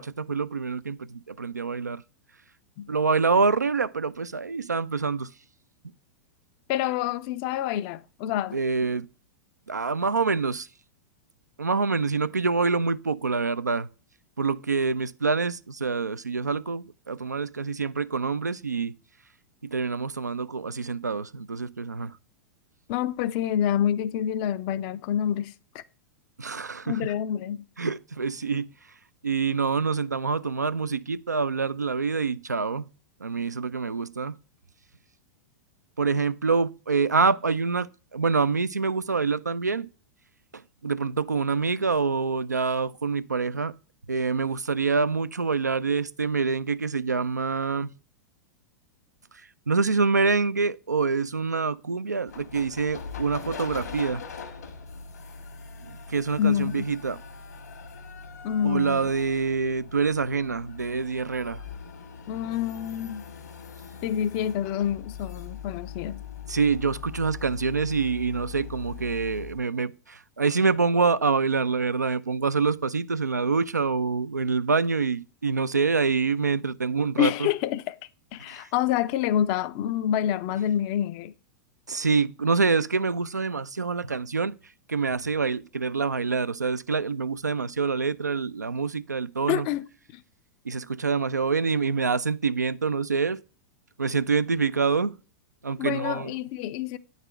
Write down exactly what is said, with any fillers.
bachata fue lo primero que aprendí a bailar. Lo bailaba horrible, pero pues ahí estaba empezando. Pero sí sabe bailar, o sea... Eh, ah, más o menos, más o menos, sino que yo bailo muy poco, la verdad. Por lo que mis planes, o sea, si yo salgo a tomar es casi siempre con hombres y, y terminamos tomando así sentados, entonces pues, ajá. No, pues sí, ya muy difícil bailar con hombres. Entre hombres. Pues sí. Y no, nos sentamos a tomar musiquita, a hablar de la vida y chao. A mí eso es lo que me gusta. Por ejemplo, eh, ah, hay una, bueno, a mí sí me gusta bailar también. De pronto con una amiga o ya con mi pareja. Eh, me gustaría mucho bailar este merengue que se llama... No sé si es un merengue o es una cumbia, la que dice Una fotografía, que es una canción mm. viejita. Mm. O la de Tú eres ajena, de Eddie Herrera. Mm. Sí, sí, sí, esas son, son conocidas. Sí, yo escucho esas canciones y, y no sé, como que me, me, ahí sí me pongo a, a bailar, la verdad. Me pongo a hacer los pasitos en la ducha o, o en el baño y, y no sé, ahí me entretengo un rato. O sea, que le gusta bailar más el merengue. Sí, no sé, es que me gusta demasiado la canción que me hace bail quererla bailar. O sea, es que la, me gusta demasiado la letra, el, la música, el tono. Y se escucha demasiado bien y, y me da sentimiento, no sé. Me siento identificado, aunque bueno, no... y si, y si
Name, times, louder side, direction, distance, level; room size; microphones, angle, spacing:
voice 1, 0.0-2.0 2.9-5.3 8.5-9.1 9.7-10.7 11.6-13.9 14.4-19.0 19.6-22.2 26.4-27.1 27.8-28.7 29.2-32.9 33.2-34.4 36.0-39.9 40.5-43.7 44.1-48.0 49.7-54.2 55.8-57.2 58.6-61.6 66.5-77.5 78.5-78.7 81.9-84.6 84.9-89.7 90.6-93.4 94.0-95.2 95.6-96.3, right 4 dB, 85° right, 0.4 m, -26 dB
voice 2, 6.7-8.6 22.9-25.8 26.9-27.6 56.4-56.8 58.4-59.1 62.3-63.3 64.0-66.2 77.2-77.9 78.3-81.3 89.5-89.9 90.1-90.2 95.8-97.0, left 10 dB, 40° left, 0.5 m, -27 dB
sound 1, 52.3-69.6, left 6 dB, 70° left, 1.4 m, -41 dB
9.2 x 4.0 x 4.2 m
figure-of-eight pair, 95°, 9 cm